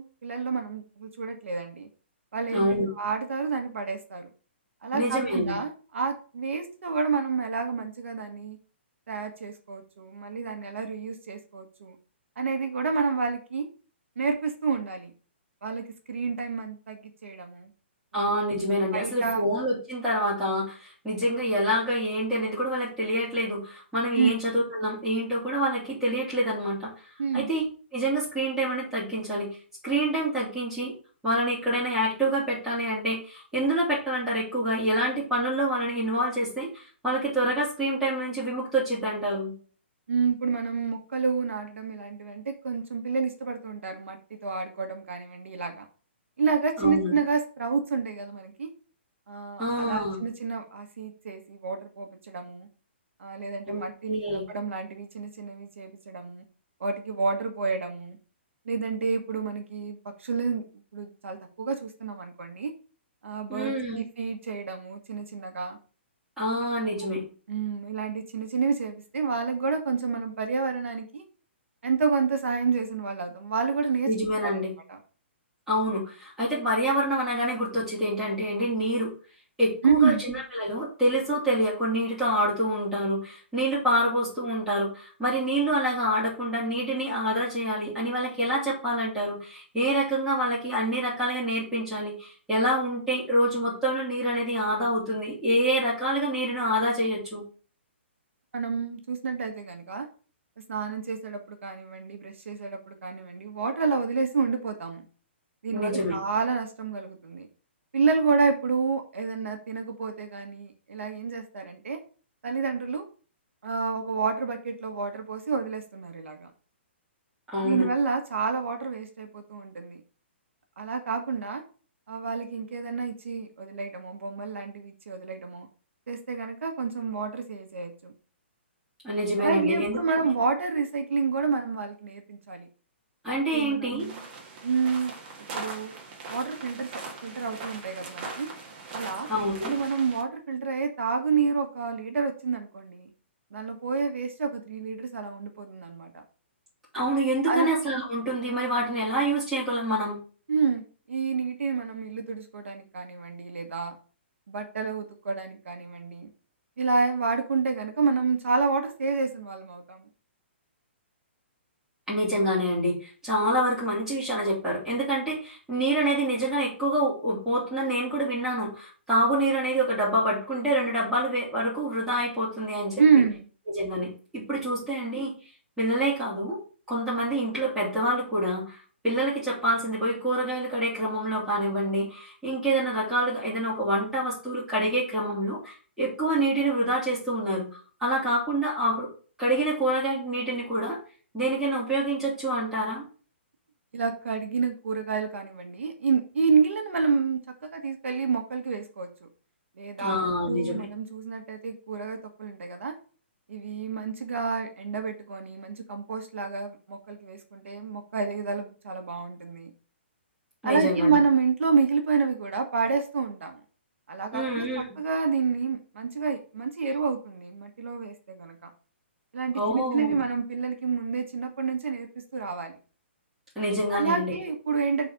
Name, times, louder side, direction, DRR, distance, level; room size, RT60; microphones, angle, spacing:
voice 1, 0.0-1.9 2.3-4.3 4.8-8.6 9.1-11.9 12.4-13.6 14.2-15.1 15.6-17.7 18.9-19.4 24.1-24.3 27.2-27.5 40.1-45.8 46.4-48.7 49.3-52.7 53.2-56.4 56.8-58.2 58.6-60.6 60.9-62.7 63.2-65.8 67.5-71.2 71.8-74.1 74.9-75.0 79.8-80.2 98.5-100.1 100.7-105.1 105.6-107.5 107.9-112.0 112.4-113.1 113.6-116.5 117.6-120.0 120.8-121.6 122.1-125.7 126.1-128.1 129.4-132.7 133.5-134.2 134.6-135.1 135.5-135.9 136.3-136.9 137.2-138.5 138.9-139.3 139.7-143.1 143.5-146.2 147.5-147.7 150.5-154.0 154.5-156.3 156.8-160.1 173.0-173.5 193.9-199.3 199.8-200.2 200.5-202.9 203.5-209.7 210.6-213.6 214.1-218.7 219.3-222.8 223.9-225.1, right 5 dB, 85° right, 5 dB, 1.4 m, -29 dB
voice 2, 2.5-2.9 4.9-5.5 18.1-26.9 27.3-27.6 27.9-29.5 29.8-30.9 31.2-39.5 46.8-47.1 49.6-50.2 53.7-53.8 54.1-54.4 63.5-64.0 66.4-67.2 74.1-74.7 75.7-79.1 79.6-97.4 105.7-106.2 117.5-117.9 129.0-130.0 133.2-134.1 139.3-139.7 146.9-150.2 162.1-173.0 173.7-175.3 175.8-176.6 176.9-178.8 179.0-187.7 188.0-189.1 189.4-191.0 191.3-193.0 200.0-200.9 210.6-211.2 214.3-214.8 219.6-220.2 223.5-224.3, right 1 dB, 5° right, -7 dB, 3.1 m, -27 dB
sound 1, 134.0-140.2, right 3 dB, 40° right, 1.7 m, -40 dB
5.9 x 4.1 x 5.1 m, 0.38 s
hypercardioid pair, 160°, 7 cm